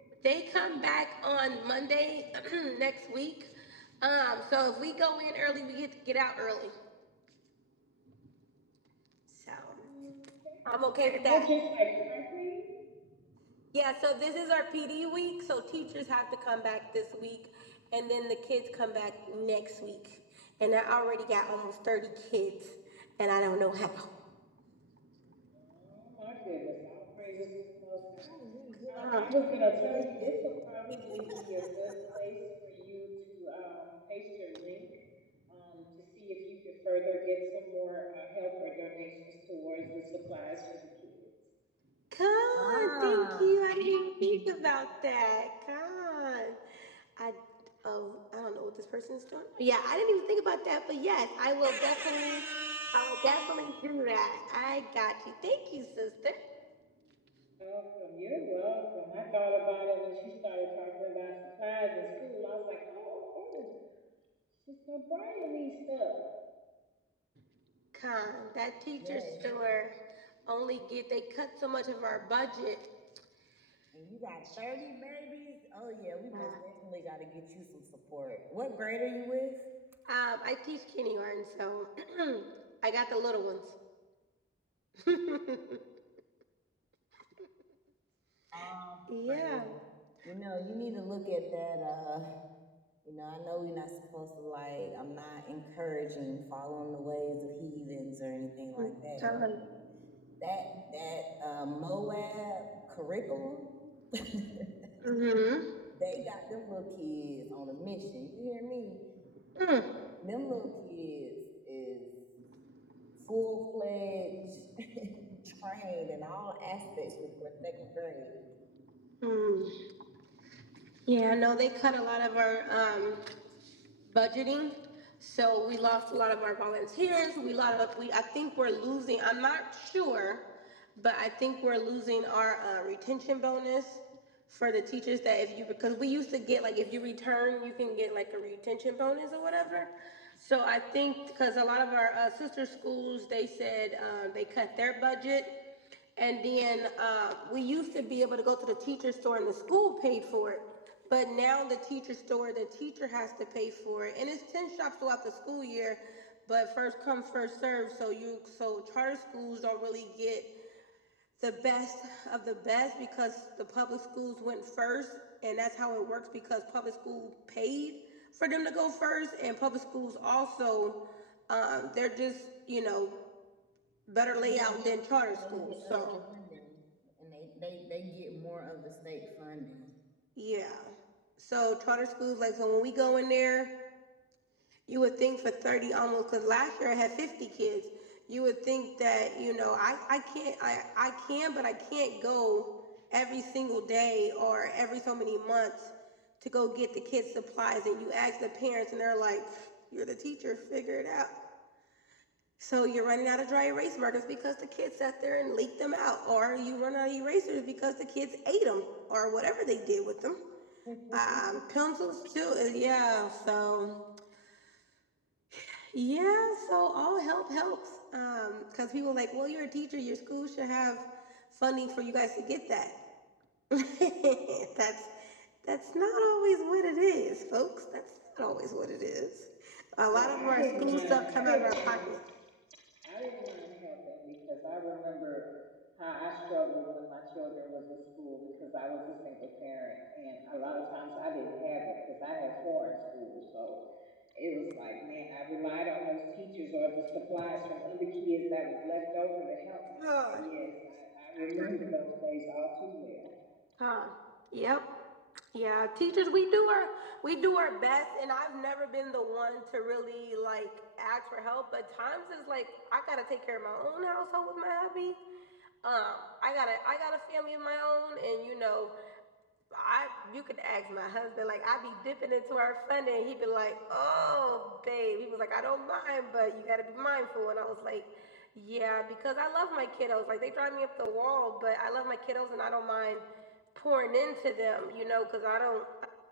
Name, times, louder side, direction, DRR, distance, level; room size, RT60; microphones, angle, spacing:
voice 1, 0.2-6.8 9.5-9.9 10.6-11.5 13.7-24.1 29.0-29.3 42.1-47.4 47.8-52.4 52.9-56.4 67.9-72.8 76.3-76.6 80.0-82.4 82.8-83.6 85.0-85.8 87.4-87.5 88.5-88.7 89.1-89.7 90.2-90.3 98.8-98.9 99.2-99.6 105.0-105.7 109.5-109.9 119.2-119.9 120.4-123.8 124.1-130.4 130.7-134.0 134.5-145.4 146.2-150.6 151.1-160.4 161.4-165.1 165.4-167.9 168.4-170.9 171.5-173.1 174.1-176.2 180.4-180.9 181.4-183.7 184.9-187.8 188.1-192.7 193.1-195.9 196.4-201.3 202.6-208.8 209.1-210.4 211.1-214.0 215.5-217.8 218.1-221.0 221.6-222.9 223.7-232.2 250.0-250.5 251.4-251.7 253.8-254.1 254.5-254.8 255.5-260.7 261.0-262.6 262.9-265.1 265.8-269.2 269.7-283.2 283.8-286.1, right 3 dB, 60° right, 9 dB, 1.0 m, -32 dB
voice 2, 9.7-10.6 11.1-12.7 25.6-28.3 28.9-34.9 35.5-35.8 36.2-41.3 57.6-63.7 64.7-66.2 230.1-232.1 233.0-235.5 236.0-243.8 244.4-253.3, right 1 dB, 35° right, -1 dB, 3.5 m, -37 dB
voice 3, 28.3-29.4 29.9-30.3 31.1-31.7 32.1-32.2 42.6-43.7 51.6-53.8 69.0-69.5 73.9-77.8 78.1-79.6 88.5-89.0 89.3-89.8 90.2-92.4 93.0-99.5 100.4-103.7 104.1-104.9 106.0-109.0 110.2-111.3 111.6-112.2 113.3-115.1 115.4-118.3 174.4-174.7 175.4-176.8 177.2-179.9 210.9-211.4, right 1 dB, 15° right, 1 dB, 2.6 m, -41 dB
26.5 x 25.5 x 8.8 m, 1.2 s
head